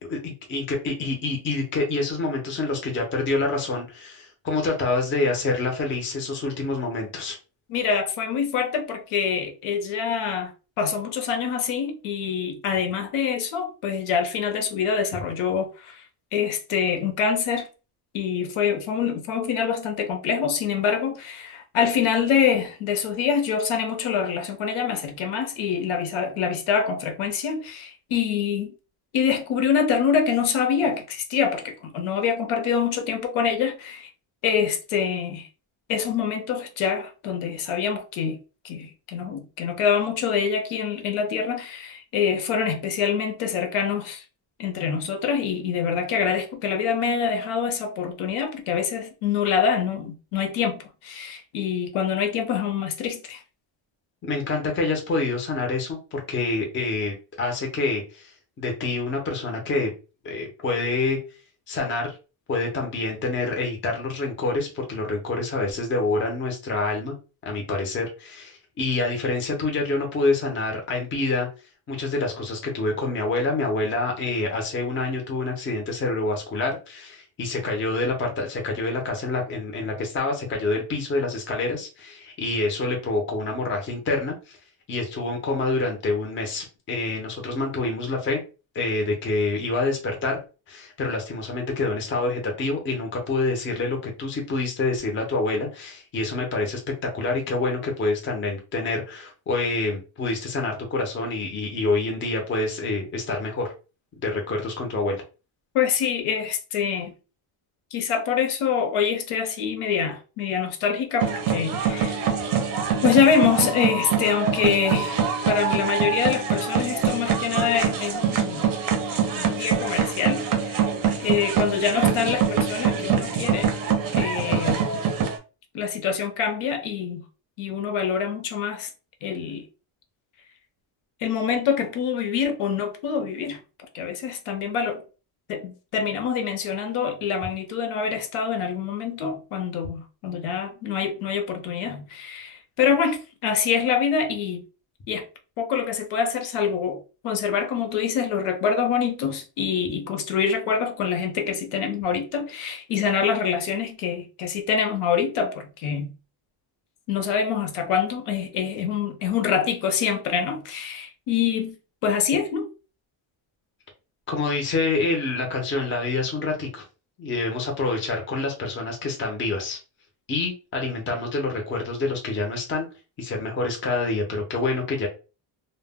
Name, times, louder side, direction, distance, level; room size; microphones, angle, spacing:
voice 1, 0.0-7.4 54.2-58.3 58.6-59.9 60.2-61.2 61.7-62.2 62.5-67.1 67.4-71.5 71.9-84.6 84.9-88.4 88.7-90.4 90.7-103.7 104.2-105.2 164.3-166.8 167.2-169.8 170.3-172.9 173.2-175.1, left 3 dB, 25° left, 0.5 m, -27 dB
voice 2, 7.7-10.5 10.8-16.0 16.3-17.7 18.1-28.7 29.1-34.1 34.4-35.5 35.9-38.4 38.6-44.2 44.6-53.4 105.7-107.1 107.9-112.3 113.0-118.7 119.4-120.9 121.2-123.7 124.1-124.8 125.7-127.2 127.6-128.9 129.2-129.6 131.2-133.6 133.9-135.0 135.5-144.6 145.1-145.3 145.6-156.1 157.1-162.7, left 7 dB, 75° left, 0.7 m, -25 dB
sound 1, 111.2-125.4, right 7 dB, 45° right, 0.5 m, -24 dB
2.0 x 2.0 x 3.4 m
cardioid pair, 180°, 50 cm